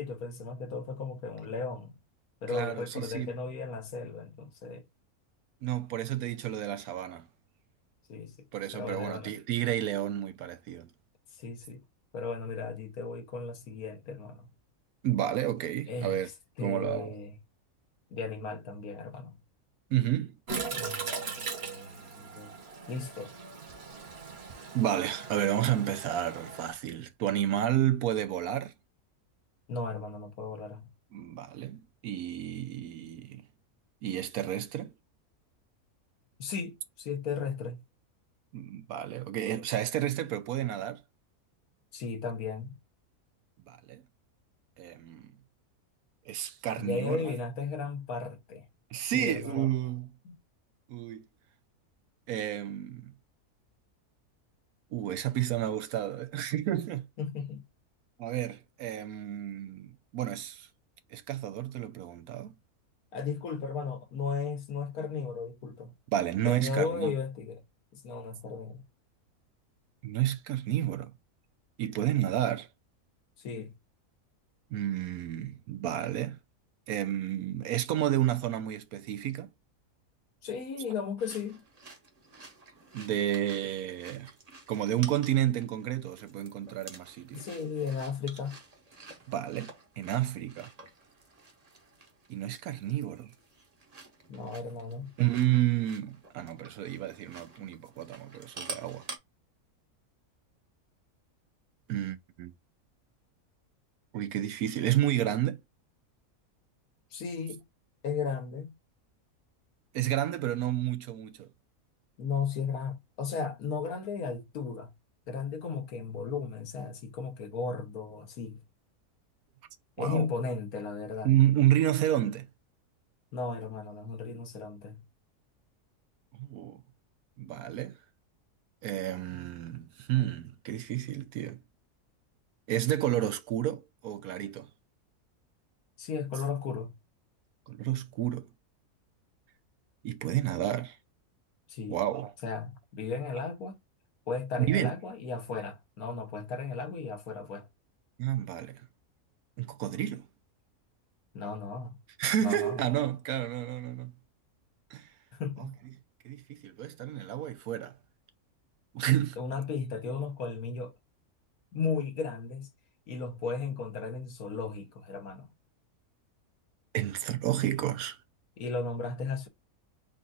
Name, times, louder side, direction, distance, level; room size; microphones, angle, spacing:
voice 1, 0.0-1.9 2.4-4.8 8.1-8.4 8.7-9.3 11.4-11.8 12.1-14.5 15.9-16.3 16.6-17.4 18.1-19.4 20.7-22.5 22.9-23.3 29.7-30.9 36.4-37.8 41.9-42.8 46.8-48.7 49.1-49.7 50.2-50.4 57.2-57.6 63.1-65.9 66.4-67.6 67.9-68.8 73.4-73.7 80.4-81.6 87.3-88.6 94.3-95.1 107.1-107.6 108.0-108.7 112.2-114.9 115.3-118.6 120.0-121.3 123.3-125.0 136.0-136.9 141.7-142.0 142.4-143.8 144.3-147.7 151.3-152.0 152.4-152.8 155.3-155.7 159.4-160.9 161.7-162.7 163.1-165.5 168.6-169.5, left 5 dB, 75° left, 1.4 m, -35 dB
voice 2, 2.5-3.3 5.6-7.3 8.5-10.9 15.0-16.3 16.6-17.1 19.9-20.3 24.7-28.7 31.1-33.4 34.0-34.9 38.5-41.0 43.7-44.0 44.8-45.3 46.3-47.3 48.9-50.1 50.9-51.2 52.3-53.1 54.9-57.1 58.2-60.7 61.1-62.5 66.1-67.1 70.0-71.1 71.8-72.7 74.7-76.4 76.9-79.5 82.9-84.3 84.7-87.4 89.3-90.7 92.3-93.3 95.2-99.0 101.9-102.5 104.1-105.6 109.9-111.5 120.0-120.3 121.2-122.5 126.3-126.8 127.4-127.9 128.8-131.6 132.7-134.7 137.7-138.5 140.0-141.0 141.9-142.3 144.7-144.9 148.2-148.8 149.6-150.3 152.2-154.1 154.9-155.1 155.6-155.7 156.2-157.9 158.9-159.4 166.9-168.2, right 12 dB, 75° right, 1.1 m, -31 dB
Toilet flush, 20.5-26.7, right 5 dB, 50° right, 1.1 m, -39 dB
sound 1, 81.2-99.2, right 3 dB, 30° right, 0.8 m, -50 dB
3.9 x 2.4 x 3.9 m
omnidirectional pair, 1.6 m